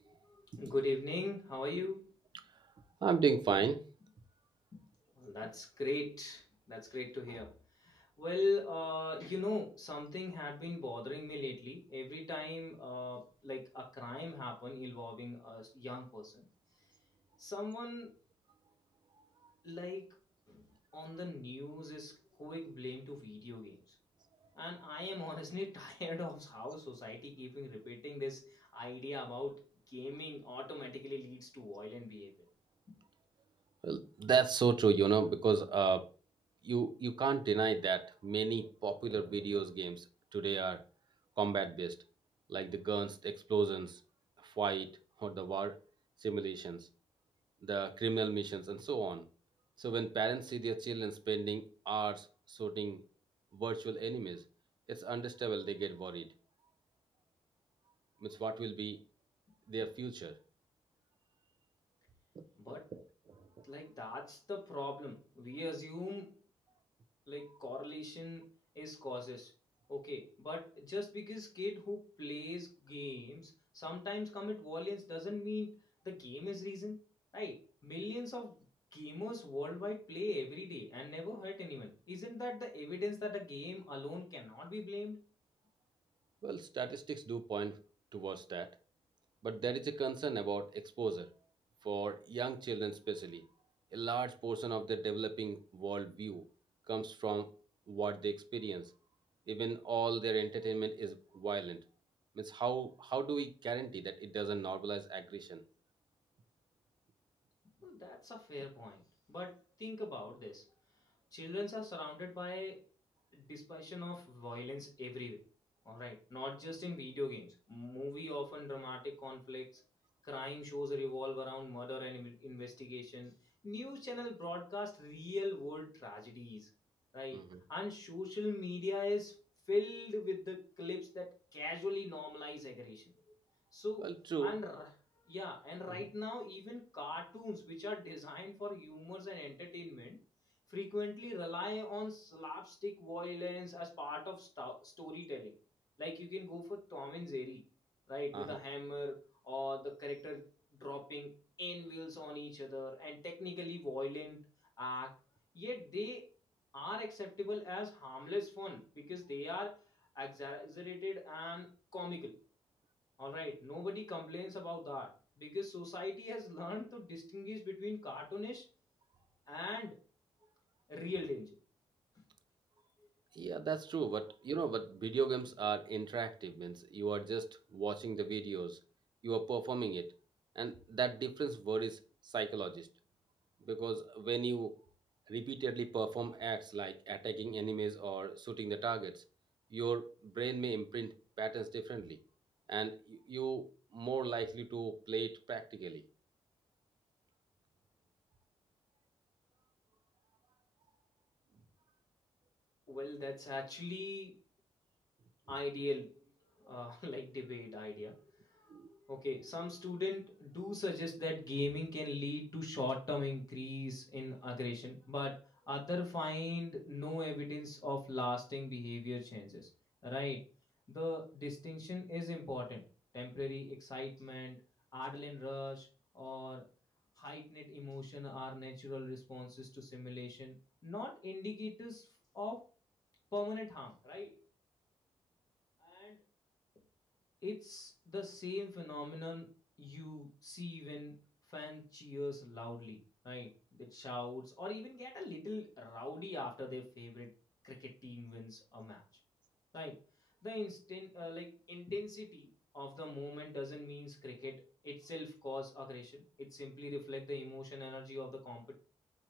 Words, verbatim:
Good evening. How are you? I'm doing fine. Well, that's great. That's great to hear. Well, uh, you know, something had been bothering me lately. Every time, uh, like a crime happen involving a young person, someone like on the news is quick blame to video games. And I am honestly tired of how society keeping repeating this idea about gaming automatically leads to violent behavior. Well, that's so true, you know, because uh, you you can't deny that many popular videos games today are combat based, like the guns, the explosions, fight, or the war simulations, the criminal missions, and so on. So when parents see their children spending hours sorting virtual enemies, it's understandable they get worried. Means what will be their future? But like that's the problem. We assume like correlation is causes. Okay, but just because kid who plays games sometimes commit violence doesn't mean the game is reason, right? Millions of gamers worldwide play every day and never hurt anyone. Isn't that the evidence that a game alone cannot be blamed? Well, statistics do point towards that, but there is a concern about exposure for young children, especially. A large portion of their developing worldview comes from what they experience. Even all their entertainment is violent. Means how how do we guarantee that it doesn't normalize aggression? Well, that's a fair point. But think about this. Children are surrounded by dispersion of violence everywhere. All right, not just in video games. Movie often dramatic conflicts, crime shows revolve around murder and in- investigation. News channel broadcast real world tragedies, right? Mhm. And social media is filled with the clips that casually normalize aggression. So Well, and true. r- yeah, and right now even cartoons which are designed for humors and entertainment frequently rely on slapstick violence as part of sto- storytelling. Like you can go for Tom and Jerry, right, with a Uh-huh. hammer or the character dropping anvils on each other and technically violent act. Yet they are acceptable as harmless fun because they are exaggerated and comical. All right, nobody complains about that because society has learned to distinguish between cartoonish and real danger. Yeah, that's true. But you know, but video games are interactive, means you are just watching the videos, you are performing it, and that difference worries psychologists because when you repeatedly perform acts like attacking enemies or shooting the targets, your brain may imprint patterns differently, and you you more likely to play it practically. Well, that's actually ideal, uh, like debate idea. Okay, some student do suggest that gaming can lead to short-term increase in aggression, but other find no evidence of lasting behavior changes. Right? The distinction is important. Temporary excitement, adrenaline rush, or heightened emotion are natural responses to simulation, not indicators of permanent harm. Right? And it's the same phenomenon you see when fan cheers loudly, right? That shouts or even get a little rowdy after their favorite cricket team wins a match, right? The instant, uh, like intensity of the moment doesn't mean cricket itself cause aggression. It simply reflect the emotion energy of the competition.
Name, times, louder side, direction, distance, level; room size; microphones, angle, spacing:
voice 1, 0.3-2.1 4.7-4.8 5.2-16.5 17.4-18.1 19.6-20.1 20.5-20.6 20.9-24.0 24.5-32.3 32.9-33.0 62.6-62.9 63.6-66.4 67.3-69.5 69.9-75.7 76.0-77.0 77.3-78.6 78.9-85.2 107.8-109.0 109.3-110.6 111.3-112.9 113.3-115.4 115.8-119.8 120.2-123.3 123.6-126.7 127.1-127.4 127.7-129.4 129.7-133.2 133.7-134.1 134.4-134.9 135.3-140.2 140.7-145.5 146.0-147.6 148.1-149.2 149.4-150.5 150.8-154.4 154.8-155.2 155.5-156.3 156.7-159.8 160.1-162.4 163.2-168.6 169.5-170.0 170.9-171.6 202.9-204.4 205.5-206.2 206.6-208.2 208.5-208.8 209.1-219.7 220.0-220.4 220.9-222.8 223.1-224.6 224.9-225.9 226.1-226.6 227.2-230.6 230.8-232.1 232.3-232.6 233.3-234.3 235.8-236.2 237.4-239.5 239.8-241.2 241.5-247.3 247.6-249.0 249.7-250.0 250.4-252.5 252.7-254.6 254.8-258.7, left 2 dB, 35° left, 1.2 m, -42 dB
voice 2, 3.0-3.8 19.2-19.3 33.8-36.0 36.6-40.0 40.3-40.8 41.4-42.0 42.5-44.0 44.4-44.9 45.2-45.8 46.2-46.9 47.6-49.3 49.8-53.0 53.5-54.4 54.9-56.3 58.2-59.0 59.7-60.4 62.4-63.0 86.4-87.8 88.1-88.7 89.4-91.3 91.8-93.4 93.9-96.4 96.9-97.5 97.9-98.9 99.5-101.8 102.4-105.6 127.3-127.6 134.0-134.5 135.9-136.1 148.3-148.5 173.3-178.8 179.2-180.1 180.6-182.9 183.7-184.7 185.3-189.2 189.7-191.1 191.4-192.2 192.7-193.6 193.9-196.0 208.7-208.8, right 5 dB, 45° right, 0.4 m, -36 dB
4.0 x 2.9 x 3.1 m
wide cardioid pair, 115°, 11 cm